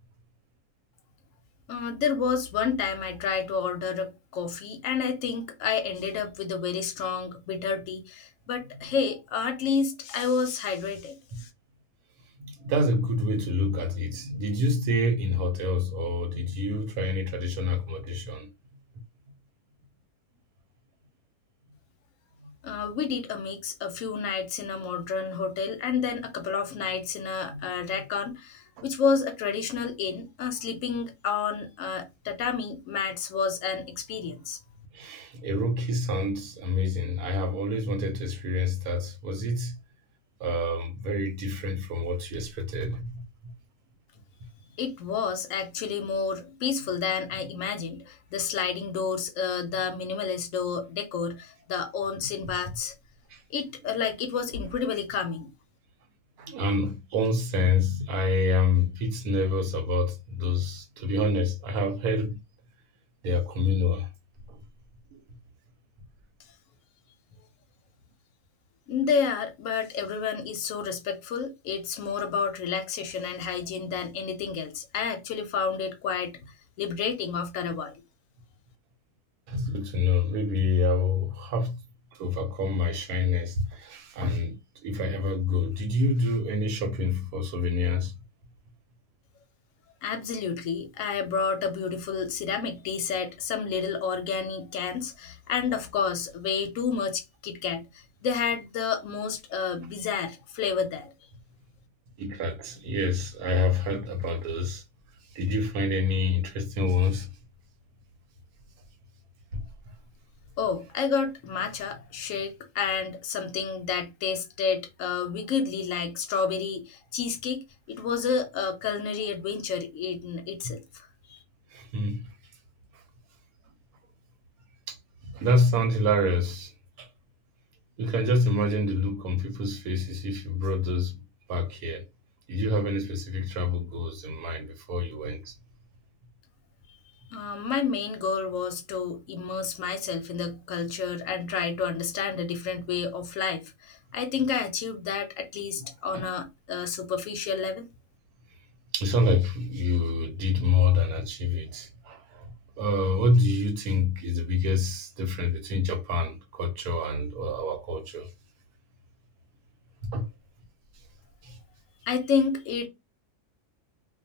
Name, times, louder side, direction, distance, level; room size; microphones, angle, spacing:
voice 1, 1.7-11.5 22.6-34.6 44.8-52.9 53.5-55.5 68.9-76.4 76.8-78.0 90.0-97.9 98.2-101.1 110.6-121.4 137.3-147.8 162.0-162.9, left 6 dB, 70° left, 0.8 m, -30 dB
voice 2, 12.4-18.5 22.4-22.5 27.5-27.6 34.9-39.8 40.4-43.2 53.3-53.4 56.4-62.4 63.2-64.1 64.5-64.6 65.1-65.2 79.5-81.8 82.2-88.1 102.2-104.8 105.3-107.3 109.5-109.6 121.7-122.3 124.9-125.0 125.2-126.7 127.0-127.1 128.0-131.1 131.5-132.0 132.5-135.5 146.1-146.3 148.9-152.5 152.8-158.3 160.0-160.3 161.4-161.6, left 3 dB, 80° right, 1.1 m, -27 dB
2.3 x 2.3 x 2.6 m
omnidirectional pair, 1.6 m